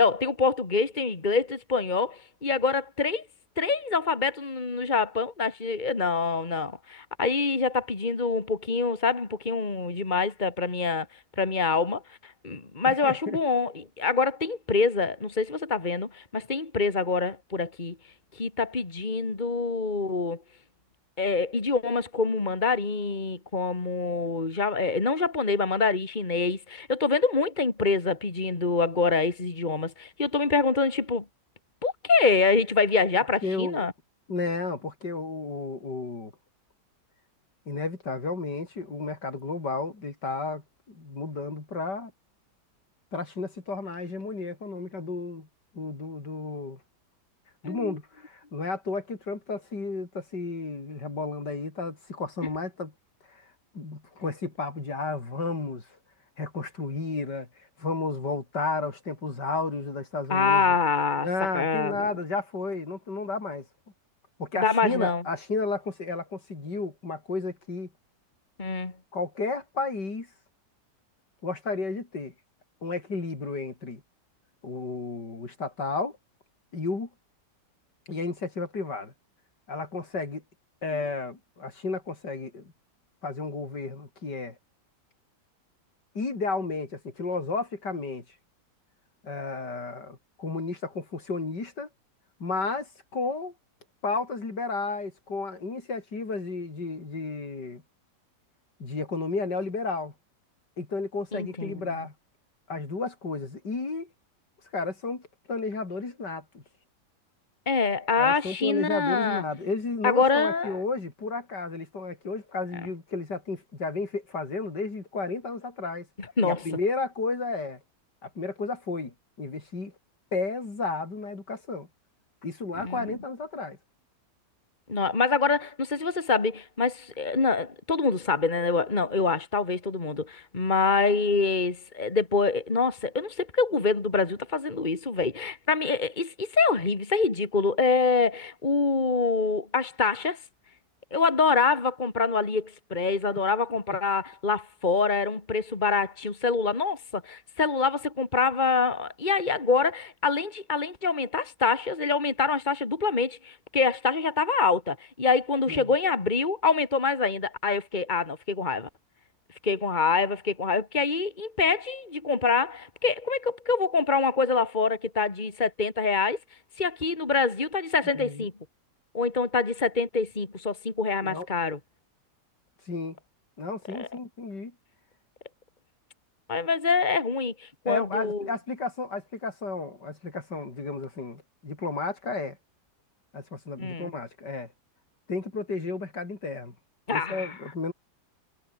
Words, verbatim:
tem o português, tem o inglês, tem o espanhol, e agora três, três alfabetos no Japão, na China. Não, não. Aí já tá pedindo um pouquinho, sabe, um pouquinho demais tá, pra minha, pra minha alma. Mas eu acho bom. Agora tem empresa, não sei se você tá vendo, mas tem empresa agora por aqui que tá pedindo é, idiomas como mandarim, como ja- é, não japonês, mas mandarim, chinês. Eu tô vendo muita empresa pedindo agora esses idiomas. E eu tô me perguntando, tipo, por que a gente vai viajar pra Porque o. China? Não, porque o, o- inevitavelmente o mercado global está mudando para para a China se tornar a hegemonia econômica do, do, do, do, do mundo. Não é à toa que o Trump está se, tá se rebolando aí, está se coçando mais, tá com esse papo de ah, vamos reconstruir, né, vamos voltar aos tempos áureos dos Estados Unidos. Ah, Não, tem saca. nada, já foi, não, não dá mais. Porque a Dá mais China, não. a China ela, conse- ela conseguiu uma coisa que Hum. qualquer país gostaria de ter, um equilíbrio entre o estatal e, o, e a iniciativa privada. Ela consegue, é, a China consegue fazer um governo que é idealmente, assim, filosoficamente, é, comunista com funcionista, mas com pautas liberais, com a- iniciativas de, de, de, de economia neoliberal. Então ele consegue Entendo. equilibrar as duas coisas. E os caras são planejadores natos. É, Os caras a são planejadores China natos. Eles não estão aqui agora. hoje por acaso. Eles estão aqui hoje por causa de que eles já, têm, já vêm fe- fazendo desde quarenta anos atrás. E a Nossa. primeira coisa é, a primeira coisa foi investir pesado na educação. Isso lá quarenta anos atrás. Não, mas agora, não sei se você sabe, mas é, não, todo mundo sabe, né? Eu- não, eu acho, talvez todo mundo. Mas é, depois, nossa, eu não sei porque o governo do Brasil tá fazendo isso, velho. Pra mim, é- é- isso, isso é horrível, isso é ridículo. É, o, as taxas. Eu adorava comprar no AliExpress, adorava comprar lá fora, era um preço baratinho. Celular, nossa, celular você comprava. E aí agora, além de, além de aumentar as taxas, eles aumentaram as taxas duplamente, porque as taxas já estavam altas. E aí quando chegou Sim. em abril, aumentou mais ainda. Aí eu fiquei, ah, não, fiquei com raiva. Fiquei com raiva, fiquei com raiva, porque aí impede de comprar. Porque como é que eu, porque eu vou comprar uma coisa lá fora que tá de setenta reais, se aqui no Brasil tá de sessenta e Uhum. cinco? Ou então tá de setenta e cinco, só cinco reais mais Não, caro. sim. Não, sim, sim, entendi. Mas, mas é, é ruim É, a, a quando. explicação, a explicação, a explicação, digamos assim, diplomática é, a explicação Hum. diplomática é, tem que proteger o mercado interno. Esse é Ah, o primeiro.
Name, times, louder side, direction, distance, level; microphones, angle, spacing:
voice 1, 0.0-3.2 3.6-11.1 11.4-18.0 18.4-20.4 21.2-31.2 31.8-33.9 47.6-48.0 60.3-61.3 61.5-62.1 64.6-65.2 68.6-68.9 101.3-101.8 107.7-109.4 110.0-110.8 116.4-116.6 122.7-123.1 124.9-140.4 141.1-158.9 159.6-166.4 166.8-168.5 169.1-171.8 173.9-174.1 176.5-178.5 183.8-184.1 187.1-187.5, left 4 dB, 25° left, 2.5 m, -25 dB
voice 2, 12.8-13.4 33.1-33.9 34.3-36.3 37.7-42.1 43.1-45.5 45.7-46.8 47.6-52.9 53.3-53.5 53.7-55.9 56.4-57.5 57.8-60.7 61.2-63.6 64.4-67.9 69.1-70.3 71.4-72.3 72.8-74.0 74.6-76.2 76.7-77.1 78.1-79.1 79.7-80.4 80.8-82.7 83.2-84.6 86.1-88.2 89.2-91.9 92.4-93.5 94.0-97.8 98.8-100.1 100.8-102.1 102.7-104.1 104.7-106.6 108.2-116.1 116.4-117.8 118.2-119.9 120.3-121.9 122.4-123.8 143.9-144.0 155.7-155.8 168.1-168.5 171.2-171.5 172.9-173.2 173.6-174.7 177.9-182.6 183.3-184.7 185.3-186.7 187.1-187.9, left 3 dB, 75° left, 4.8 m, -32 dB
omnidirectional pair, 1.9 m